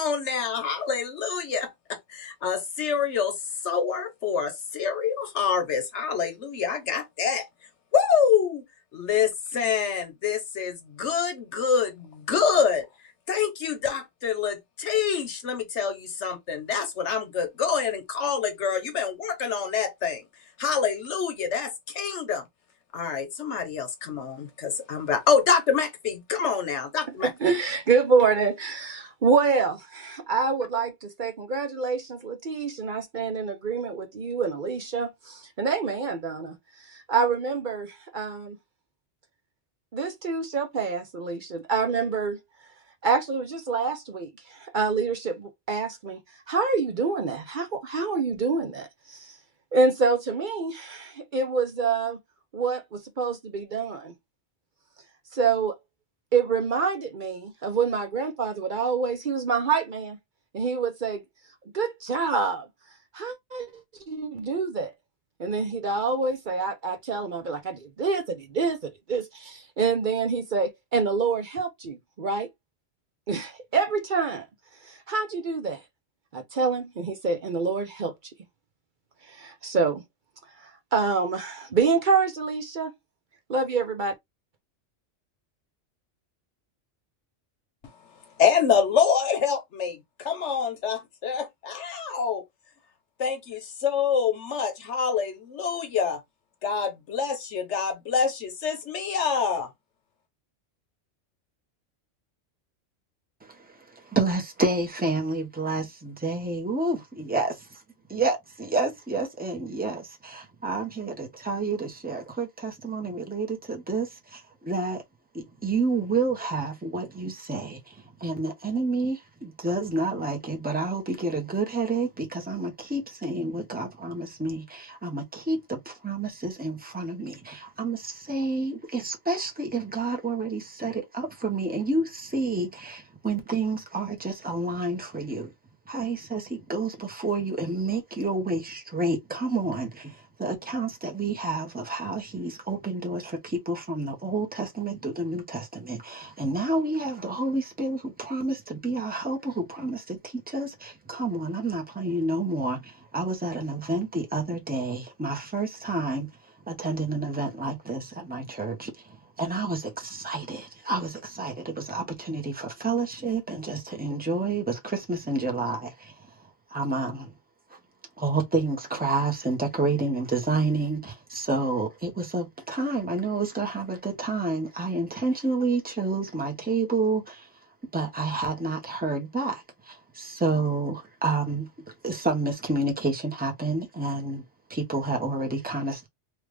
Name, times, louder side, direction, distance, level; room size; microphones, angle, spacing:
voice 1, 0.0-3.3 3.6-7.5 7.9-8.6 8.9-12.9 13.3-20.2 20.6-22.4 22.9-27.3 88.4-92.4 93.2-96.2 96.6-99.7, left 6 dB, 80° left, 1.2 m, -26 dB
voice 2, 27.2-38.6 39.9-42.4 43.0-46.2 46.5-49.3 49.7-52.2 52.5-54.1 55.3-55.8 56.3-60.2 60.5-61.2 61.7-62.7 63.1-64.9 65.4-72.5 73.3-74.5 74.8-75.8 76.3-78.1 79.3-80.0 80.6-82.9 83.5-84.1, right 5 dB, 50° right, 0.7 m, -26 dB
voice 3, 103.5-107.8 108.1-115.0 115.3-135.5 135.9-156.3 156.7-166.1 166.7-167.3 168.2-177.5 177.9-181.7 182.0-184.4 184.7-186.1, right 3 dB, 10° right, 0.8 m, -29 dB
3.1 x 2.5 x 3.3 m
omnidirectional pair, 1.2 m